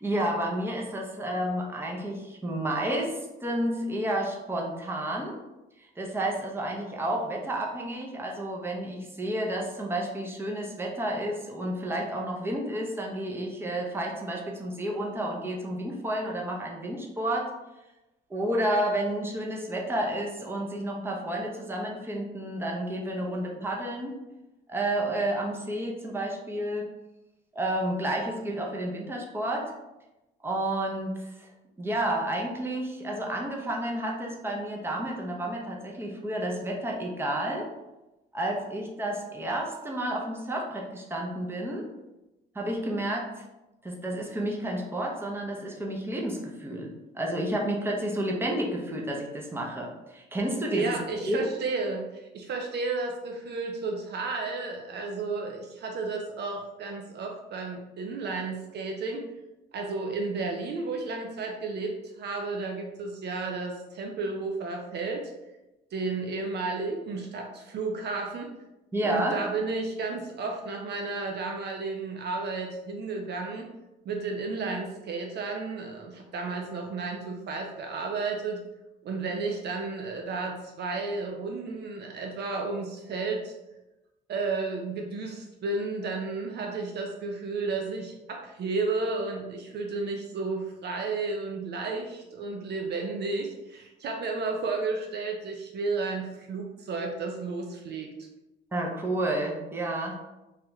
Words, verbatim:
Ja, bei mir ist das, ähm, eigentlich meistens eher spontan. Das heißt also eigentlich auch wetterabhängig. Also, wenn ich sehe, dass zum Beispiel schönes Wetter ist und vielleicht auch noch Wind ist, dann gehe ich äh, fahre ich zum Beispiel zum See runter und gehe zum Wingfoilen oder mache einen Windsport. Oder wenn schönes Wetter ist und sich noch ein paar Freunde zusammenfinden, dann gehen wir eine Runde paddeln, äh, äh, am See zum Beispiel. Ähm, Gleiches gilt auch für den Wintersport. Und ja, eigentlich, also angefangen hat es bei mir damit, und da war mir tatsächlich früher das Wetter egal, als ich das erste Mal auf dem Surfbrett gestanden bin, habe ich gemerkt, das, das ist für mich kein Sport, sondern das ist für mich Lebensgefühl. Also ich habe mich plötzlich so lebendig gefühlt, dass ich das mache. Kennst du dieses Ja, ich Gefühl? verstehe. Ich verstehe das Gefühl total. Also ich hatte das auch ganz oft beim Inline-Skating. Also in Berlin, wo ich lange Zeit gelebt habe, da gibt es ja das Tempelhofer Feld, den ehemaligen Stadtflughafen. Und da Ja, bin ich ganz oft nach meiner damaligen Arbeit hingegangen mit den Inline-Skatern. Äh, habe damals noch Nine to Five gearbeitet. Und wenn ich dann äh, da zwei Runden etwa ums Feld äh, gedüst bin, dann hatte ich das Gefühl, dass ich abhebe und ich fühlte mich so frei und leicht und lebendig. Ich habe mir immer vorgestellt, ich wäre ein Flugzeug, das losfliegt. ja, cool, ja.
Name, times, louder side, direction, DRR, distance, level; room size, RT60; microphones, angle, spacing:
voice 1, 0.0-5.4 6.0-17.5 18.3-24.2 24.7-26.9 27.5-29.7 30.4-31.5 31.8-37.7 38.3-41.9 42.5-43.4 43.8-51.5 68.9-69.4 98.7-100.2, right 1 dB, 10° right, -1 dB, 0.6 m, -31 dB
voice 2, 50.7-59.3 59.7-65.3 65.9-68.5 69.0-73.7 74.1-78.6 79.0-83.5 84.3-98.1, right 3 dB, 60° right, 2 dB, 0.5 m, -32 dB
3.1 x 2.3 x 3.0 m, 0.99 s
cardioid pair, 90°, 20 cm